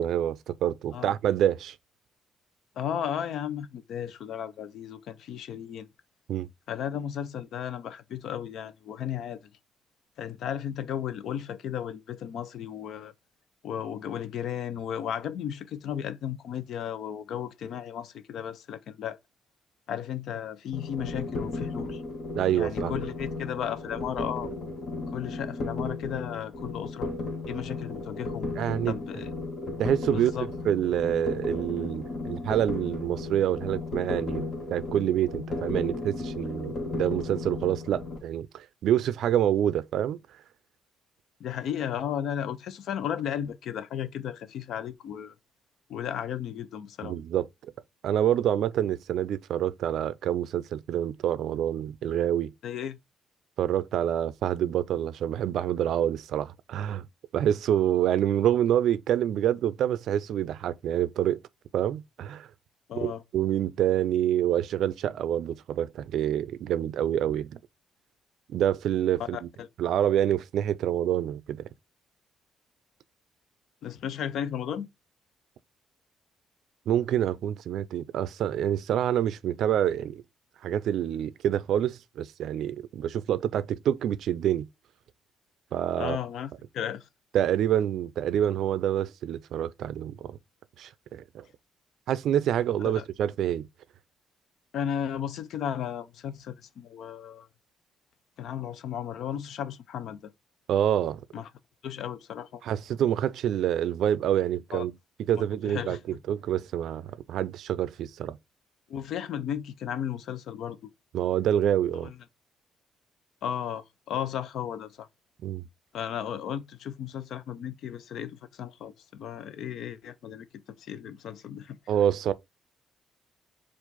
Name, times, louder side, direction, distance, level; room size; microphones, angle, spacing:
voice 1, 0.0-1.8 6.3-6.5 22.4-22.9 28.6-29.0 29.8-30.3 30.6-34.4 34.7-40.2 47.0-47.5 48.0-52.5 53.6-57.1 57.3-61.4 61.7-62.5 63.0-67.6 68.5-69.5 69.8-71.6 76.9-80.2 80.6-84.7 85.7-86.2 87.3-90.4 90.8-91.4 92.1-93.7 100.7-101.2 102.6-104.9 105.3-106.0 106.3-108.4 111.1-112.1 115.4-115.6 121.9-122.3, right 10 dB, 75° right, 0.4 m, -27 dB
voice 2, 2.8-5.9 6.7-9.5 10.2-13.1 13.6-19.2 19.9-22.0 22.5-24.5 25.1-27.1 27.5-28.5 28.9-29.3 30.1-30.5 41.4-45.3 45.9-47.2 52.6-53.0 62.9-63.2 69.3-69.7 73.8-74.9 86.0-87.1 92.8-93.0 94.7-97.5 98.4-100.3 101.3-101.5 101.8-102.6 104.7-104.9 105.7-106.0 108.9-110.8 112.0-112.2 113.4-115.1 115.9-120.5 120.8-121.8, left 9 dB, 75° left, 0.5 m, -34 dB
sound 1, 20.7-38.2, left 2 dB, 55° left, 1.5 m, -35 dB
4.5 x 2.5 x 3.9 m
cardioid pair, 90°, 0 cm